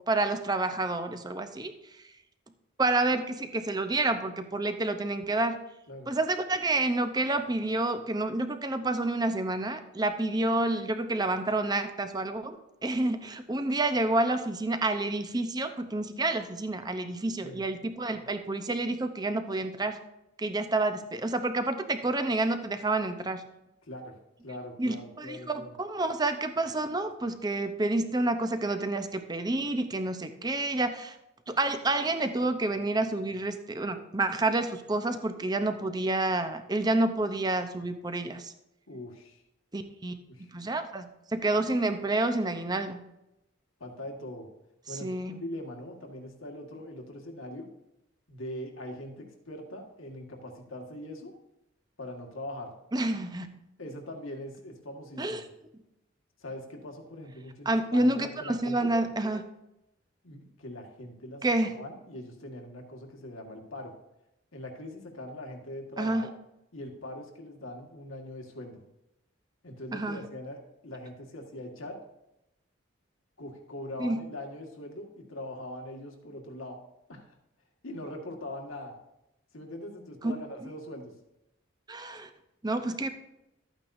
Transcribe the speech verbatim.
para los trabajadores o algo así, para ver que se, que se lo diera, porque por ley te lo tienen que dar. Claro. Pues haz de cuenta que en lo que lo pidió, que no, yo creo que no pasó ni una semana, la pidió, yo creo que levantaron actas o algo. Un día llegó a la oficina, al edificio, porque ni siquiera a la oficina, al edificio, y el tipo del el policía le dijo que ya no podía entrar, que ya estaba despedido. O sea, porque aparte te corren y ya no te dejaban entrar. Claro, claro. Y el tipo claro, dijo, claro. ¿Cómo? O sea, ¿qué pasó? No, pues que pediste una cosa que no tenías que pedir y que no sé qué, ya... Alguien le tuvo que venir a subir, este, bueno, bajarle sus cosas porque ya no podía, él ya no podía subir por ellas. Uf. Y, y, y pues ya, pues, se quedó sin empleo, sin aguinaldo. Falta de todo. Bueno, sí. Es un dilema, ¿no? También está el otro, el otro escenario de hay gente experta en incapacitarse y eso para no trabajar. Esa también es, es famosísima. ¿Sabes qué pasó, por ejemplo? Ah, yo nunca he conocido a nadie. Ajá. Que la gente las sacaban y ellos tenían una cosa que se llama el paro. En la crisis sacaron a la gente de trabajo. Ajá. Y el paro es que les dan un año de sueldo. Entonces lo que hacían, la gente se hacía echar, co cobraban sí. el año de sueldo y trabajaban ellos por otro lado. Y no reportaban nada. ¿Sí me entiendes? Entonces para ganarse dos sueldos. No, pues que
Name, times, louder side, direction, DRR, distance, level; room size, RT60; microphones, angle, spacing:
voice 1, 0.1-1.7 2.8-5.6 6.1-20.0 20.4-23.5 24.8-31.2 31.5-38.5 39.7-40.1 40.5-43.0 45.0-45.4 52.9-53.5 55.2-55.4 57.7-59.4 61.4-61.7 66.0-66.3 69.9-70.2 74.0-74.2 80.2-80.3 81.9-82.3 82.6-83.1, right 2 dB, 20° right, 8 dB, 0.7 m, -29 dB
voice 2, 23.8-24.1 24.4-25.7 38.9-39.4 40.3-40.5 43.8-44.5 44.9-47.7 48.3-51.3 52.0-52.7 53.8-55.5 56.4-58.9 60.2-63.9 64.5-66.3 66.7-68.8 69.6-72.0 73.4-76.8 77.1-77.3 77.8-78.9 79.5-81.1, left 1 dB, 90° left, 2 dB, 1.8 m, -42 dB
13.0 x 8.9 x 2.7 m, 0.89 s
head